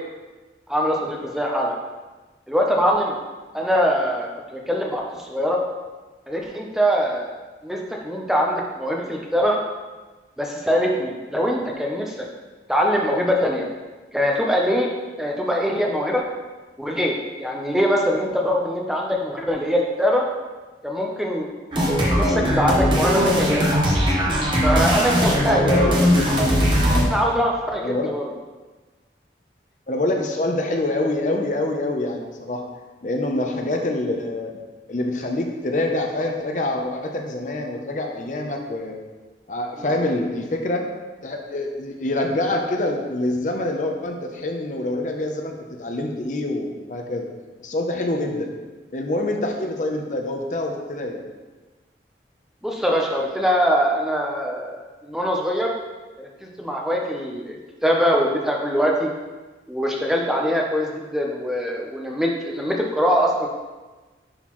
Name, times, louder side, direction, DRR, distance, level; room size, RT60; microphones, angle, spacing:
voice 1, 0.7-1.7 2.5-3.1 3.5-5.6 6.3-7.3 7.6-9.6 10.4-12.3 12.7-13.7 14.1-14.9 15.2-16.2 16.8-20.2 20.8-21.5 22.0-23.7 24.6-25.8 26.9-28.2 39.8-39.9 52.6-55.7 56.2-56.3 56.6-57.6 57.8-59.1 59.7-63.5, equal, 5° right, -1 dB, 0.6 m, -22 dB
sound 1, 21.7-27.0, equal, 25° right, 1.0 m, -19 dB
voice 2, 25.2-26.0 26.9-27.1 27.8-28.1 29.9-32.6 33.0-34.5 34.9-39.0 39.5-40.8 41.2-47.3 47.6-48.5 48.9-51.2, left 1 dB, 45° left, 2 dB, 0.6 m, -26 dB
10.0 x 3.9 x 3.0 m, 1.3 s
head